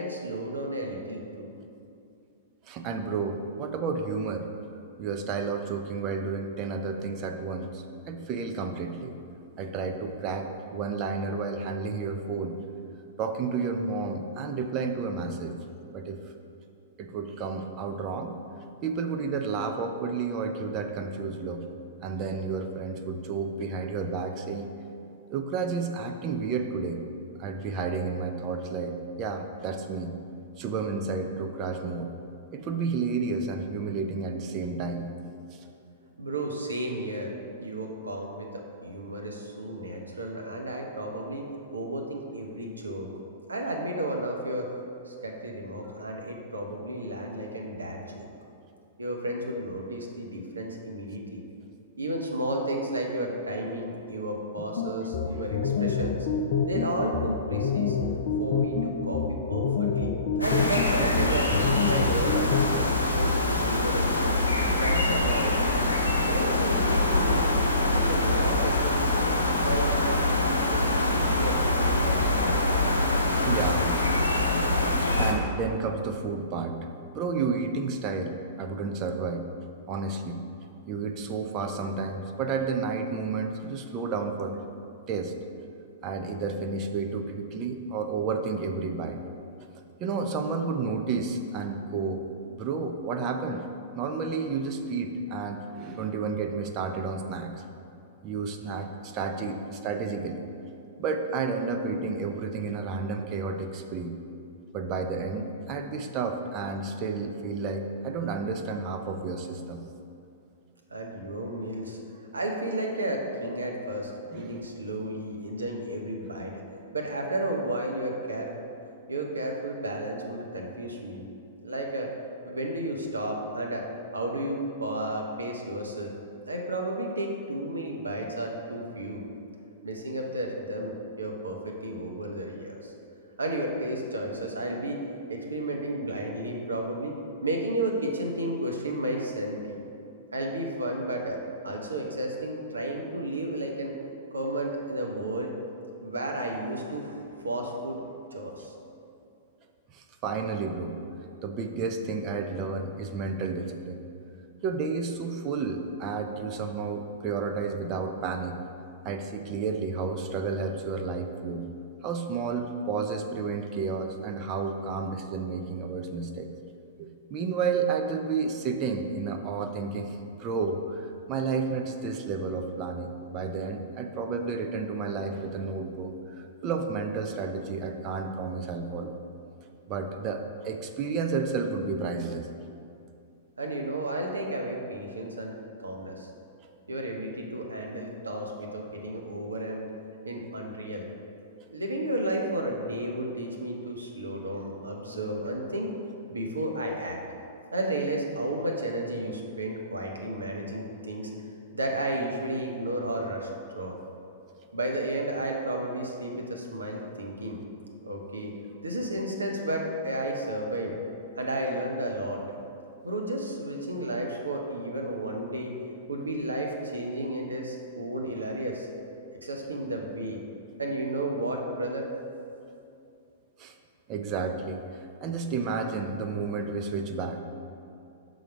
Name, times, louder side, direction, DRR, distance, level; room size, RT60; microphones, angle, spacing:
voice 1, 0.0-1.5 36.2-37.3 37.6-41.5 41.7-43.1 43.5-44.7 45.1-48.3 49.0-51.4 52.0-56.3 56.6-58.0 58.4-61.5 61.9-63.3 63.6-65.6 66.2-68.9 69.4-72.2 110.9-112.0 112.3-116.6 116.9-118.7 119.1-121.3 121.6-122.1 122.4-123.8 124.1-126.1 126.5-129.2 129.8-132.9 133.4-135.0 135.3-137.1 137.4-139.7 140.3-141.4 141.6-143.9 144.3-145.5 146.0-148.0 148.3-148.7 183.6-185.5 185.8-186.3 186.9-189.9 190.2-191.1 191.7-195.9 196.3-197.2 197.7-201.3 201.7-203.5 203.7-204.0 204.7-207.6 208.0-208.5 208.8-210.9 211.4-212.4 213.0-215.7 216.1-218.9 219.4-220.4 220.8-222.1, right 1 dB, 80° right, 1 dB, 0.8 m, -32 dB
voice 2, 2.7-4.5 5.0-9.2 9.6-12.6 13.2-15.6 15.9-16.2 17.0-18.4 18.8-21.6 22.0-24.7 25.3-27.0 27.4-30.1 30.6-32.1 32.5-35.1 35.5-35.6 54.6-54.7 73.3-74.1 74.3-74.4 75.1-79.5 79.9-80.4 80.9-84.6 85.1-85.3 86.0-89.2 90.0-92.3 92.6-93.7 93.9-97.5 98.2-100.4 101.0-104.2 104.7-109.8 114.3-114.6 149.9-151.0 151.4-154.0 154.6-158.6 159.0-161.7 162.0-166.5 167.0-179.2 179.9-182.5 209.0-209.1 216.2-216.3 223.6-223.7 224.1-227.4, right 4 dB, 35° right, 5 dB, 0.5 m, -31 dB
sound 1, 54.8-62.8, left 5 dB, 55° left, 0.4 m, -28 dB
sound 2, 60.4-75.3, left 2 dB, 85° left, 0.7 m, -24 dB
6.3 x 3.9 x 4.6 m, 2.6 s
figure-of-eight pair, 105°, 0 cm